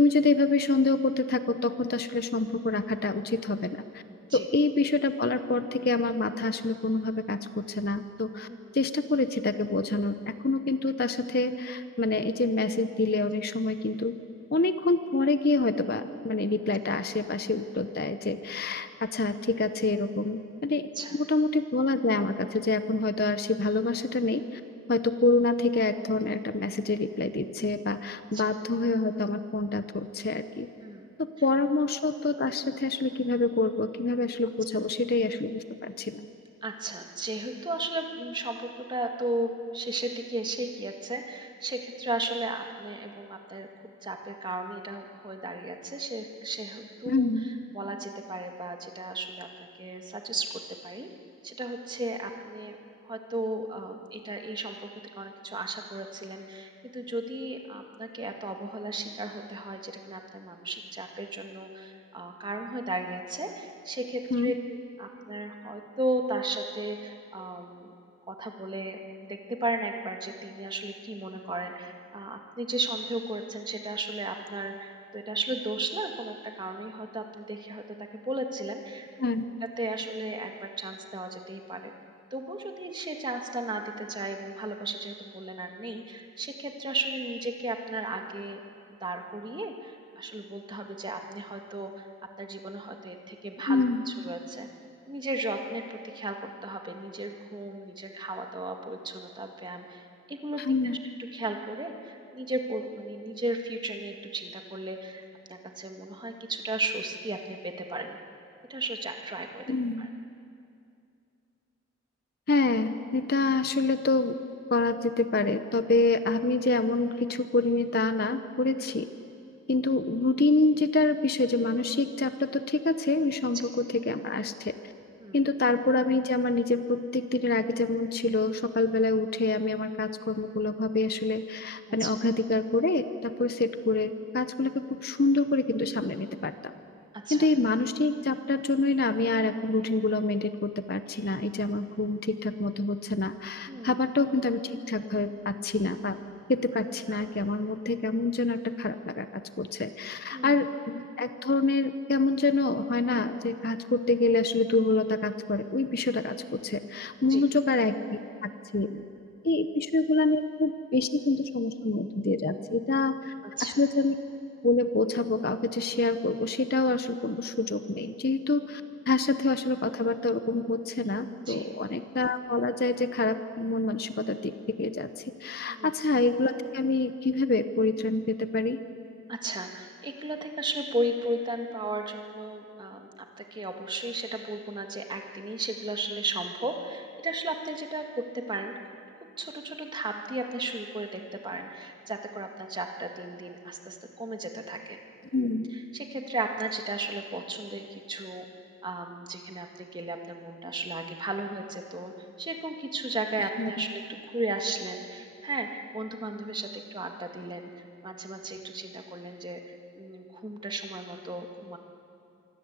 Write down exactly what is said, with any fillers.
তুমি যদি এভাবে সন্দেহ করতে থাকো তখন তো আসলে সম্পর্ক রাখাটা উচিত হবে না। তো জি। এই বিষয়টা বলার পর থেকে আমার মাথা আসলে কোনোভাবে কাজ করছে না। তো চেষ্টা করেছি তাকে বোঝানোর। এখনো কিন্তু তার সাথে মানে এই যে মেসেজ দিলে অনেক সময় কিন্তু অনেকক্ষণ পরে গিয়ে হয়তোবা মানে রিপ্লাইটা আসে বা সে উত্তর দেয় যে, "আচ্ছা ঠিক আছে" এরকম। মানে আচ্ছা। মোটামুটি বলা যায় আমার কাছে যে এখন হয়তো আর সে ভালোবাসাটা নেই। হয়তো করুণা থেকে এক ধরনের একটা মেসেজের রিপ্লাই দিচ্ছে বা আচ্ছা। বাধ্য হয়ে হয়তো আমার ফোনটা ধরছে আরকি। হুম। তো পরামর্শ তো তার সাথে আসলে কিভাবে করব, কিভাবে আসলে আচ্ছা। বোঝাবো সেটাই আসলে বুঝতে পারছি না। আচ্ছা, যেহেতু আসলে উম সম্পর্কটা এত শেষের দিকে এসেই গিয়েছে, সেক্ষেত্রে আসলে আপনি এবং আপনার খুব চাপের কারণে এটা হয়ে দাঁড়িয়েছে। সে সেহেতু হুম, বলা যেতে পারে বা যেটা আসলে আপনাকে সাজেস্ট করতে পারি, সেটা হচ্ছে আপনি হয়তো আ এটা এই সম্পর্ক থেকে অনেক কিছু আশা করেছিলেন। কিন্তু যদি আপনাকে এত অবহেলার শিকার হতে হয়, যেটা কিনা আপনার মানসিক চাপের জন্য আ কারণ হয়ে দাঁড়িয়েছে, হুম, সেক্ষেত্রে আপনার হয়তো তার সাথে আম কথা বলে দেখতে পারেন একবার যে তিনি আসলে কি মনে করেন। আ আপনি যে সন্দেহ করেছেন সেটা আসলে আপনার তো এটা আসলে দোষ না। কোন একটা কারণেই হয়তো আপনি দেখে হয়তো তাকে বলেছিলেন। হ্যাঁ, এটাতে আসলে একবার চান্স দেওয়া যেতেই পারে। তবুও যদি সে চান্সটা না দিতে চায় এবং ভালোবাসা যেহেতু বললেন আর নেই, সেক্ষেত্রে আসলে নিজেকে আপনার আগে দাঁড় করিয়ে আসলে বলতে হবে যে আপনি হয়তো আপনার জীবনে হয়তো এর থেকে ভালো হুম, কিছু রয়েছে। নিজের যত্নের প্রতি খেয়াল করতে হবে। নিজের ঘুম, নিজের খাওয়া-দাওয়া, পরিচ্ছন্নতা, ব্যায়াম এগুলোর দিকে হ্যাঁ, আসলে একটু খেয়াল করে নিজের পর মানে নিজের ফিউচার নিয়ে একটু চিন্তা করলে আপনার কাছে মনে হয় কিছুটা স্বস্তি আপনি পেতে পারেন। এটা আসলে চা ট্রাই করে হুম। দেখতে পারেন। হ্যাঁ, এটা আসলে তো করা যেতে পারে। তবে আমি যে এমন কিছু করিনি তা না, করেছি। কিন্তু রুটিন যেটার বিষয় যে মানসিক চাপটা তো ঠিক আছে, ওই জি। সম্পর্ক থেকে আমার আসছে। হুম, কিন্তু তারপর আমি যে আমার নিজের প্রত্যেক দিনের আগে যেমন ছিল সকালবেলায় উঠে আমি আমার কাজকর্মগুলো ভাবে আসলে মানে আচ্ছা, অগ্রাধিকার করে তারপরে সেট করে কাজগুলোকে খুব সুন্দর করে কিন্তু সামলে নিতে পারতাম। কিন্তু আচ্ছা, এই মানসিক চাপটার জন্যই না আমি আর এখন রুটিন গুলো মেইনটেইন করতে পারছি না। এই যে আমার ঘুম ঠিকঠাক মতো হচ্ছে না। হুম, খাবারটাও কিন্তু আমি ঠিকঠাক ভাবে পাচ্ছি না বা খেতে পারছি না আরকি। আমার মধ্যে কেমন যেন একটা খারাপ লাগা কাজ করছে। হুম, আর উম এক ধরনের কেমন যেন হয় না যে কাজ করতে গেলে আসলে দুর্বলতা কাজ করে। ওই বিষয়টা কাজ করছে। জি, মনোযোগ আর একদিকে থাকছেই না। এই বিষয়গুলা নিয়ে খুব বেশি কিন্তু সমস্যার মধ্য দিয়ে যাচ্ছি। এটা আচ্ছা, আসলে যে আমি বলে বোঝাবো, কাউকে যে শেয়ার করব সেটাও আসলে কোন সুযোগ নেই। যেহেতু তার সাথেও আসলে কথাবার্তা ওরকম হচ্ছে না। তো জি, অনেকটা বলা যায় যে খারাপ মন মানসিকতার দিক থেকে যাচ্ছি। হুম। আচ্ছা এগুলা থেকে আমি কিভাবে পরিত্রাণ পেতে পারি? আচ্ছা, এগুলা থেকে আসলে পরি পরিত্রাণ পাওয়ার জন্য আম আপনাকে অবশ্যই সেটা বলব না যে একদিনেই সেগুলো আসলে সম্ভব। এটা আসলে আপনি যেটা করতে পারেন, খুব, খুব ছোট, ছোট ধাপ দিয়ে আপনি শুরু করে দেখতে পারেন। যাতে করে আপনার চাপটা দিন, দিন আস্তে, আস্তে কমে যেতে থাকে। হুম, হুম, সেক্ষেত্রে আপনার যেটা আসলে পছন্দের কিছু আম যেখানে আপনি গেলে আপনার মনটা আসলে আগে ভালো হয়ে যেত, সেরকম কিছু জায়গায় আপনি হ্যাঁ, আসলে একটু ঘুরে আসলেন। হ্যাঁ? বন্ধু-বান্ধবের সাথে একটু আড্ডা দিলেন। মাঝে, মাঝে একটু চিন্তা করলেন যে উম ঘুমটা সময় মতো ঘুমা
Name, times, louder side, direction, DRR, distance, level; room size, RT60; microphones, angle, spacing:
voice 1, 0.0-4.0 4.3-8.5 8.7-14.2 14.5-24.6 24.9-30.7 31.2-36.3 47.1-47.5 64.3-64.5 79.2-79.4 93.7-94.0 100.6-101.0 109.7-110.1 112.5-114.4 114.7-119.1 119.7-124.7 125.3-136.7 137.3-144.6 144.9-146.2 146.5-159.0 159.4-163.3 163.6-164.1 164.6-168.8 169.1-175.1 175.4-178.8 195.3-195.7 203.6-203.7, left 3 dB, 50° left, 12 dB, 0.9 m, -27 dB
voice 2, 30.8-31.1 36.6-43.7 44.0-47.2 47.7-49.5 49.8-50.5 50.8-51.1 51.4-52.8 53.0-54.9 55.2-64.5 65.0-67.9 68.3-69.0 69.3-79.1 79.8-81.9 82.3-88.6 89.0-92.1 92.4-94.7 95.1-96.4 96.6-100.6 101.3-105.2 105.5-108.2 108.7-109.7 110.0-110.1 125.2-125.4 132.0-132.1 137.1-137.5 143.7-144.0 147.1-147.3 150.3-150.6 157.3-157.4 163.4-163.8 171.5-171.7 175.7-175.9 179.3-188.8 189.4-195.0 195.4-198.5 198.8-202.1 202.4-207.7 208.0-211.8, right 2 dB, 25° right, 4 dB, 1.8 m, -35 dB
26.0 x 24.0 x 8.2 m, 2.5 s
head